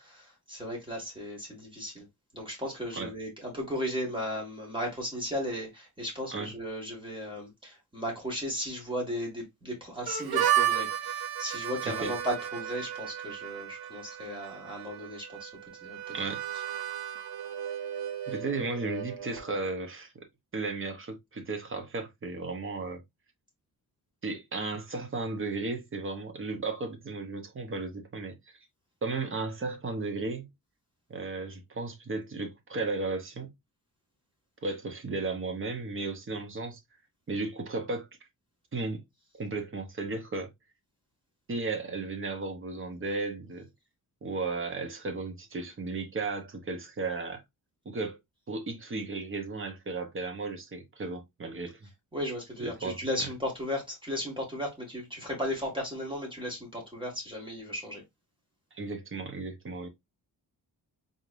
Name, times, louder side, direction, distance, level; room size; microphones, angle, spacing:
voice 1, 0.0-2.1 2.3-15.5 15.8-16.2 52.1-58.0, equal, 15° right, 1.7 m, -35 dB
Harmonica, 10.1-19.7, right 10 dB, 80° right, 0.8 m, -33 dB
voice 2, 11.8-12.2 16.1-16.4 18.3-20.3 20.5-23.0 24.2-28.6 29.0-30.5 31.1-33.5 34.6-36.8 37.3-38.1 38.7-39.0 39.4-40.5 41.5-43.7 44.2-47.4 47.8-48.2 48.5-51.9 52.6-53.3 58.7-59.9, right 3 dB, 35° right, 0.9 m, -35 dB
4.1 x 3.3 x 2.5 m
wide cardioid pair, 165°, 37 cm